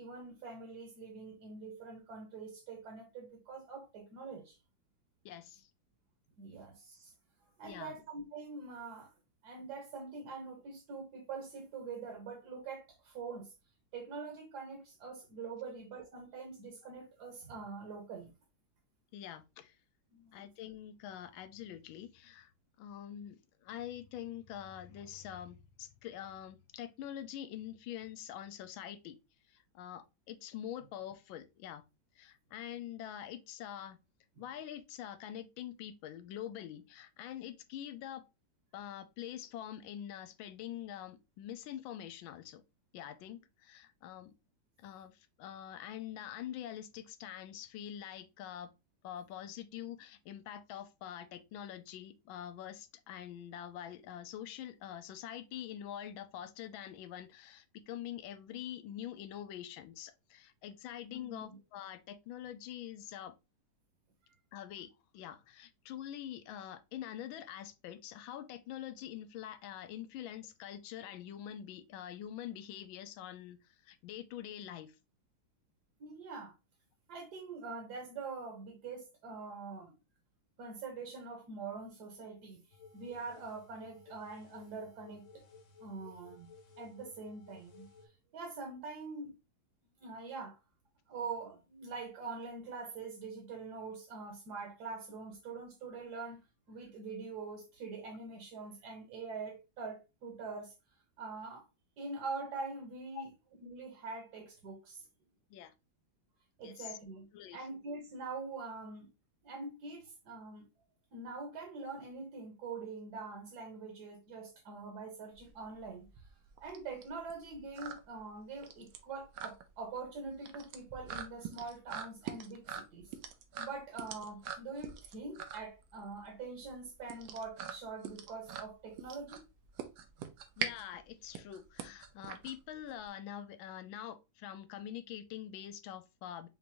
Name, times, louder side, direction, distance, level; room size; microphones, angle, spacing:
voice 1, 0.0-4.6 6.4-7.1 7.6-9.1 9.4-13.5 13.9-18.3 20.1-20.4 61.1-61.4 76.0-76.5 77.1-79.9 80.6-82.6 82.9-85.5 85.8-86.5 86.8-87.9 88.3-89.4 90.0-90.6 91.1-96.4 96.7-100.7 101.2-101.6 102.0-103.3 103.6-105.0 106.6-107.3 107.5-109.1 109.4-110.7 111.1-116.1 116.6-123.1 123.6-129.4 130.2-130.3, right 4 dB, 60° right, 1.4 m, -44 dB
voice 2, 5.2-5.7 7.6-8.0 15.7-15.8 19.1-19.8 20.3-22.5 22.8-23.4 23.6-29.2 29.5-31.8 32.2-34.0 34.4-38.2 38.7-42.6 42.9-44.3 44.8-48.7 49.0-63.3 64.5-75.0 103.1-103.3 105.5-105.7 106.6-107.0 107.3-107.7 130.6-136.5, left 11 dB, 80° left, 1.3 m, -45 dB
sound 1, 82.7-88.1, left 5 dB, 60° left, 1.6 m, -57 dB
sound 2, 115.3-133.1, right 8 dB, 80° right, 1.4 m, -44 dB
5.9 x 2.6 x 2.9 m
omnidirectional pair, 2.2 m